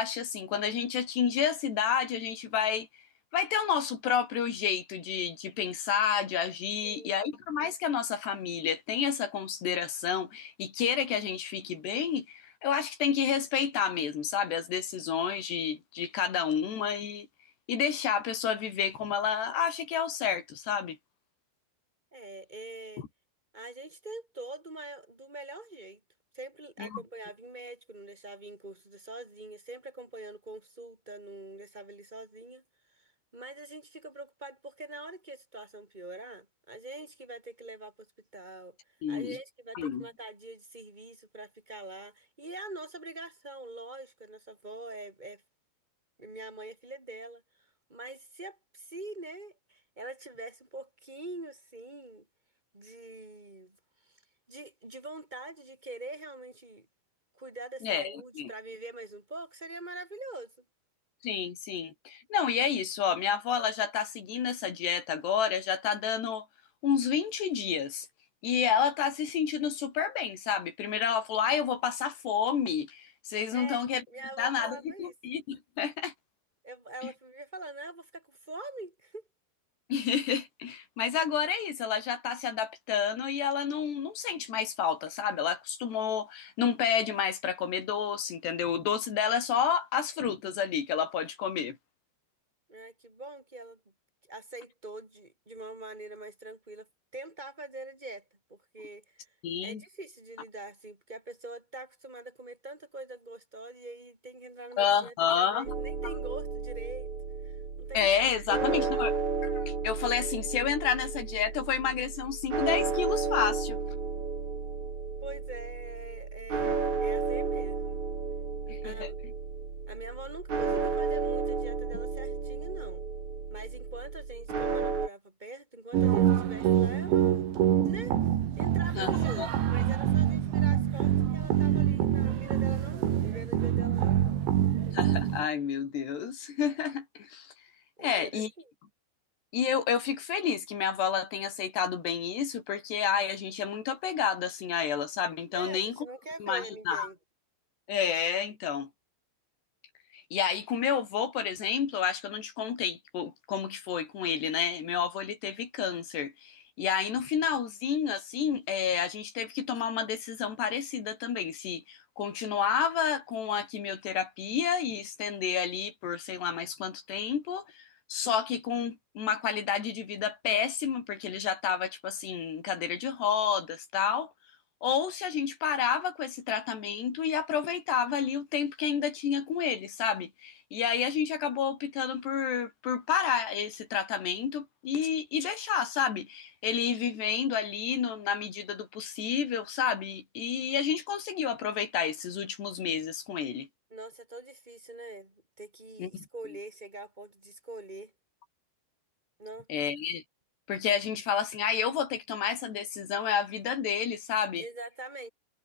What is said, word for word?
acho assim, quando a gente atingir a cidade, a gente vai, vai ter o nosso próprio jeito de, de pensar, de agir, e aí, por mais que a nossa família tenha essa consideração e queira que a gente fique bem, eu acho que tem que respeitar mesmo, sabe, as decisões de, de cada uma e, e deixar a pessoa viver como ela acha que é o certo, sabe? É, é a gente tentou do, maior, do melhor jeito. Sempre acompanhava em médico, não deixava ir em consulta sozinha, sempre acompanhando consulta, não deixava ele sozinha. Mas a gente fica preocupado porque na hora que a situação piorar, a gente que vai ter que levar para o hospital, a gente que vai ter que matar dia de serviço para ficar lá. E é a nossa obrigação, lógico, a nossa avó, é, é, minha mãe é filha dela. Mas se, se né, ela tivesse um pouquinho, assim, de... De, de vontade de querer realmente cuidar da saúde é, para viver mais um pouco, seria maravilhoso. Sim, sim. Não, e é isso, ó, minha avó ela já tá seguindo essa dieta agora, já tá dando uns vinte dias. E ela tá se sentindo super bem, sabe? Primeiro ela falou, ah, eu vou passar fome, vocês não estão é, querendo dar nada de comida. Ela ia falar, não, eu vou ficar com fome? Mas agora é isso, ela já tá se adaptando e ela não, não sente mais falta, sabe? Ela acostumou, não pede mais pra comer doce, entendeu? O doce dela é só as frutas ali que ela pode comer. Ah, que bom que ela aceitou de, de uma maneira mais tranquila tentar fazer a dieta, porque Sim. é difícil de lidar assim, porque a pessoa tá acostumada a comer tanta coisa gostosa e aí tem que entrar numa uh-huh. dieta que nem tem gosto direito. É, exatamente. Eu falei assim, se eu entrar nessa dieta, eu vou emagrecer uns cinco, dez quilos fácil. Pois é, é, é assim mesmo. A, a minha avó nunca conseguiu fazer muito a dieta dela certinha, não. Mas enquanto a gente morava perto, enquanto a gente estivesse lá, né, entrava no jogo. Mas era só a gente virar as costas e ela tava ali na vida dela, não, vivendo o dia dela. Ai, meu Deus. É, e, e eu, eu fico feliz que minha avó ela tenha aceitado bem isso, porque ai, a gente é muito apegado assim a ela, sabe? Então é, nem consigo imaginar. É, então. E aí com meu avô, por exemplo, eu acho que eu não te contei como que foi com ele, né? Meu avô, ele teve câncer. E aí no finalzinho, assim, é, a gente teve que tomar uma decisão parecida também, se continuava com a quimioterapia e estender ali por sei lá mais quanto tempo, só que com uma qualidade de vida péssima, porque ele já estava, tipo assim, em cadeira de rodas e tal, ou se a gente parava com esse tratamento e aproveitava ali o tempo que ainda tinha com ele, sabe? E aí a gente acabou optando por, por parar esse tratamento e, e deixar, sabe? Ele ir vivendo ali no, na medida do possível, sabe? E a gente conseguiu aproveitar esses últimos meses com ele. Nossa, é tão difícil, né? Ter que escolher, chegar ao ponto de escolher. Não? É, porque a gente fala assim, ah, eu vou ter que tomar essa decisão, é a vida dele, sabe? Exatamente.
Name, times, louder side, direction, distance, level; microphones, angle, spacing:
voice 1, 0.0-2.9 3.3-17.3 17.7-21.0 26.8-27.0 39.0-39.4 39.8-40.0 57.8-58.5 61.2-66.5 66.8-68.1 68.4-74.0 74.4-76.1 77.0-77.1 79.9-91.8 99.4-99.8 104.8-105.7 107.9-109.1 109.4-113.8 118.7-119.1 128.9-129.1 129.4-129.5 134.9-137.5 138.0-138.5 139.5-146.0 146.4-147.1 147.9-148.9 150.1-167.8 168.1-174.3 174.8-193.7 196.0-196.3 199.7-200.2 200.7-204.6, left 8 dB, 55° left, 5.7 m, -30 dB
voice 2, 6.7-7.2 22.1-23.0 23.5-26.0 26.3-32.6 33.3-38.1 38.3-38.8 39.1-45.4 46.2-47.4 47.9-52.3 52.7-53.8 54.5-56.9 57.4-60.5 73.5-73.8 74.1-75.1 76.6-79.2 92.7-93.8 94.3-98.2 98.5-99.2 99.6-107.1 107.4-108.9 115.2-118.0 118.8-119.2 119.9-123.0 123.5-127.4 127.8-128.2 128.6-134.4 138.0-138.7 145.5-147.2 193.9-198.1 199.4-199.7 204.6-205.3, right 2 dB, 10° right, 3.7 m, -44 dB
sound 1, 105.7-125.1, right 5 dB, 35° right, 5.5 m, -33 dB
sound 2, 125.9-135.4, right 11 dB, 70° right, 4.5 m, -26 dB
omnidirectional pair, 5.8 m